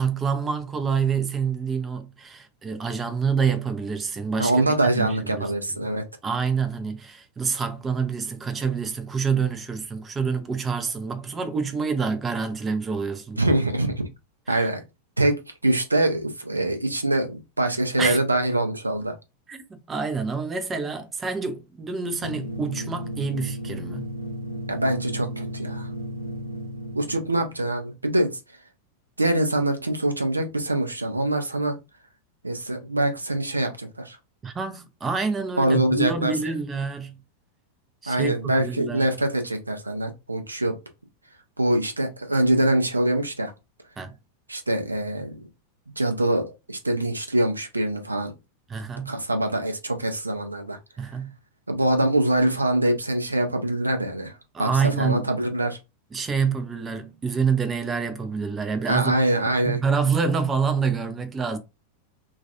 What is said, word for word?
saklanman kolay ve senin dediğin o e, ajanlığı da yapabilirsin. Ha, Başka bir onda da yere ajanlık dönebilirsin. yapabilirsin, evet. Aynen hani ya da saklanabilirsin, kaçabilirsin, kuşa dönüşürsün, kuşa dönüp uçarsın. Bak bu sefer uçmayı da garantilemiş oluyorsun. Aynen. Tek güçte e, içine başka şeyler de dahil olmuş oldu. Aynen ama mesela sence dümdüz hani uçmak iyi bir fikir mi? Ya bence çok kötü ya. Uçup ne yapacaksın abi? Bir de diğer insanlar kimse uçamayacak, bir sen uçacaksın. Onlar sana neyse, belki seni şey yapacaklar. Ha, aynen öyle. Kovalayacaklar. Bulabilirler. Şey Aynen, belki yapabilirler. nefret edecekler senden. Bu uçuyor. Bu işte önceden hani şey oluyormuş ya. Ha, İşte e, cadı işte linçliyormuş birini falan. aha, Kasabada es, çok eski zamanlarda. aha. Bu adam uzaylı falan deyip seni şey yapabilirler yani. Hapse falan Aynen atabilirler. şey yapabilirler. Üzerine deneyler yapabilirler. Ya Ha, biraz da aynen aynen. taraflarına falan da görmek lazım.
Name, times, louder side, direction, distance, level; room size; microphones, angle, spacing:
voice 1, 0.0-5.5 5.8-5.9 6.2-13.4 14.5-14.7 18.0-18.2 19.5-24.1 34.4-37.2 38.0-39.1 44.0-44.2 48.7-49.2 51.0-51.3 54.5-55.3 56.1-59.1 59.6-61.6, right 5 dB, 20° right, 0.4 m, -27 dB
voice 2, 4.4-6.0 13.4-14.1 14.5-14.8 15.2-19.1 24.7-25.9 27.0-28.3 29.2-31.7 32.4-34.2 35.6-36.3 38.1-40.8 41.6-43.5 44.5-45.5 46.0-48.3 49.1-50.8 51.7-54.7 55.0-55.8 58.9-59.8, right 1 dB, 80° right, 0.5 m, -24 dB
virtual serverroom, 22.2-27.6, equal, 70° left, 0.7 m, -34 dB
2.3 x 2.3 x 2.8 m
figure-of-eight pair, 90°, 0 cm